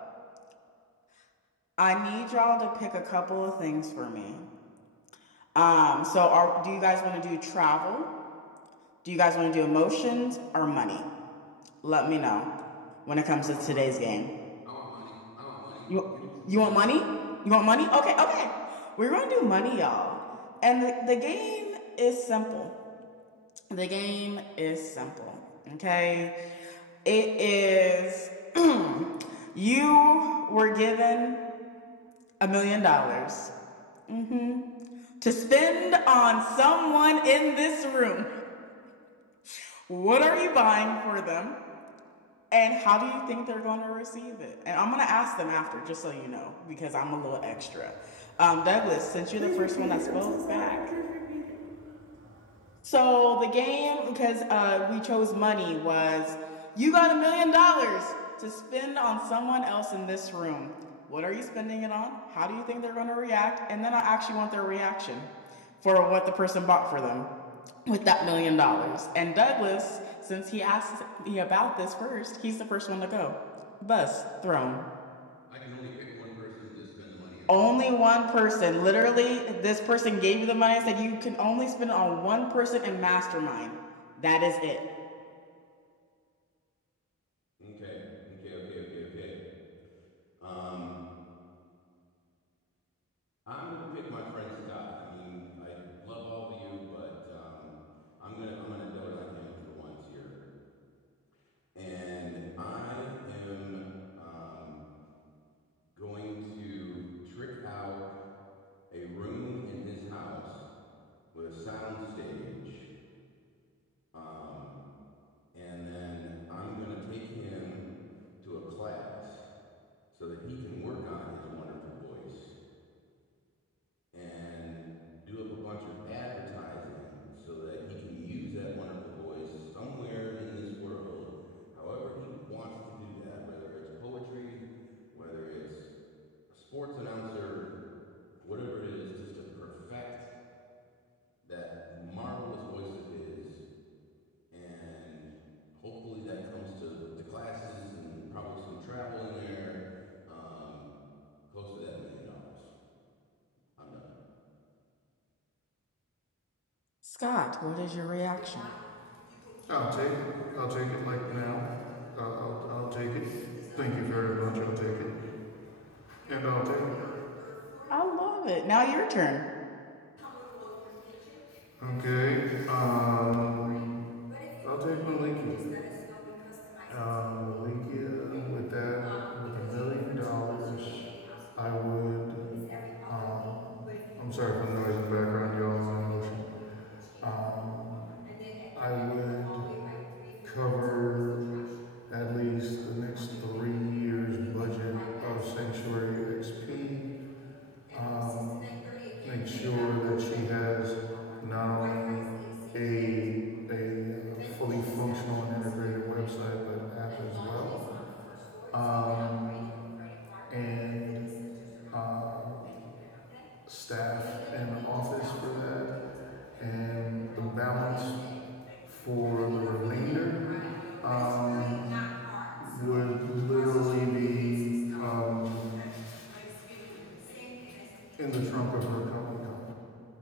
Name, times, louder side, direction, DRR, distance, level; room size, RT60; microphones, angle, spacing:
voice 1, 1.8-4.5 5.5-8.1 9.0-11.0 11.8-12.5 13.1-14.3 15.9-16.1 16.5-17.1 17.4-20.2 20.6-22.7 23.7-25.4 25.7-26.3 26.6-28.2 28.5-31.4 32.4-33.5 34.1-34.7 35.2-38.4 39.5-41.6 42.5-49.7 50.1-50.8 52.8-56.3 56.8-58.1 58.4-60.7 61.1-65.3 65.8-67.3 67.9-69.9 70.3-70.9 71.2-73.3 73.8-74.8 77.5-83.7 84.2-84.8 157.2-158.7 167.9-169.5, left 3 dB, 35° left, 7 dB, 1.1 m, -26 dB
voice 2, 13.4-13.9 14.6-16.8 75.5-77.5 87.6-89.3 90.4-90.9 93.5-97.7 98.2-100.3 101.7-103.9 104.1-104.7 106.0-108.2 108.9-110.6 111.3-112.9 114.1-114.7 115.5-117.9 118.4-119.5 120.1-122.6 124.1-124.8 125.1-131.3 131.7-134.6 135.1-135.9 136.5-137.7 138.4-140.3 141.4-143.6 144.5-145.3 145.7-149.8 150.3-150.9 151.5-152.7 153.8-154.1, left 1 dB, 85° left, -8 dB, 5.3 m, -42 dB
voice 3, 47.3-48.4 49.3-52.8, equal, 55° right, -1 dB, 3.5 m, -35 dB
voice 4, 158.4-159.0 159.3-168.1 170.2-174.0 174.3-229.7, left 1 dB, 65° left, -3 dB, 4.8 m, -33 dB
26.0 x 20.5 x 5.4 m, 2.4 s
head